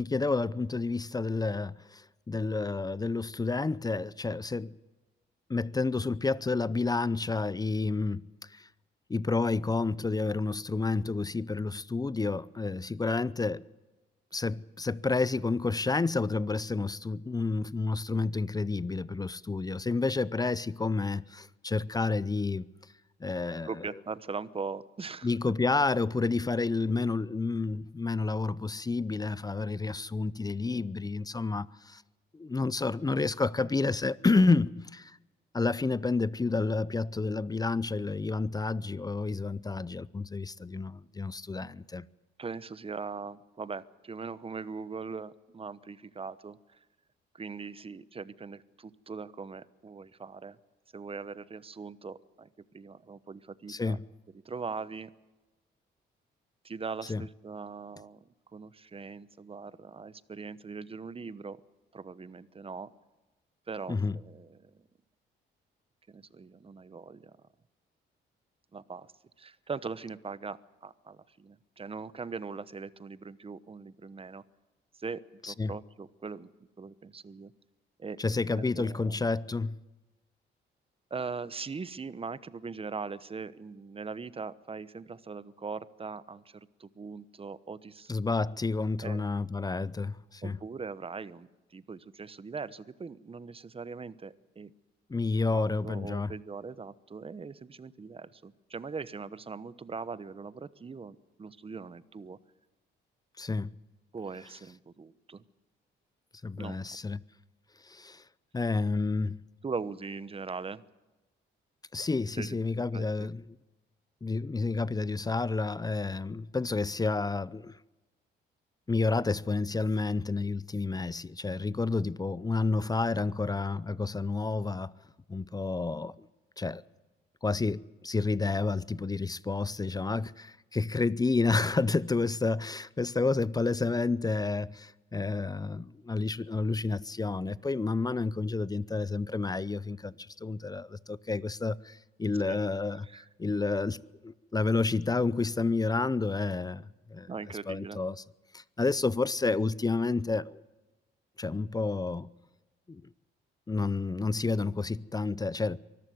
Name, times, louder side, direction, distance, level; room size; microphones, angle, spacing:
voice 1, 0.0-4.7 5.5-8.7 9.1-13.6 14.3-22.7 23.2-23.8 25.2-32.0 32.3-35.2 35.5-42.1 53.7-54.1 57.1-57.2 63.9-64.2 75.4-75.7 78.2-79.8 88.1-90.6 95.1-96.3 103.4-103.7 106.4-107.2 107.8-108.2 108.5-109.4 111.9-113.4 114.2-117.8 118.9-124.9 125.3-126.3 126.6-126.8 127.4-144.0 144.2-147.3 147.7-148.2 148.5-150.6 151.4-152.3 152.9-153.1 153.7-155.8, left 3 dB, 20° left, 0.6 m, -30 dB
voice 2, 23.6-25.3 42.4-46.8 47.3-50.6 50.9-52.5 52.7-54.0 54.4-55.1 56.6-61.6 61.9-62.9 63.7-64.8 66.1-67.4 68.7-69.1 69.4-74.4 75.0-76.5 76.8-77.5 78.0-78.2 78.5-79.2 81.1-88.1 89.0-89.3 90.4-94.7 95.5-102.4 104.1-105.4 106.6-106.8 109.6-110.8 112.4-112.6 112.9-113.3 142.4-142.6 143.1-143.2 147.3-148.0, right 5 dB, 30° right, 1.0 m, -41 dB
24.0 x 14.0 x 9.4 m
cardioid pair, 90°, 20 cm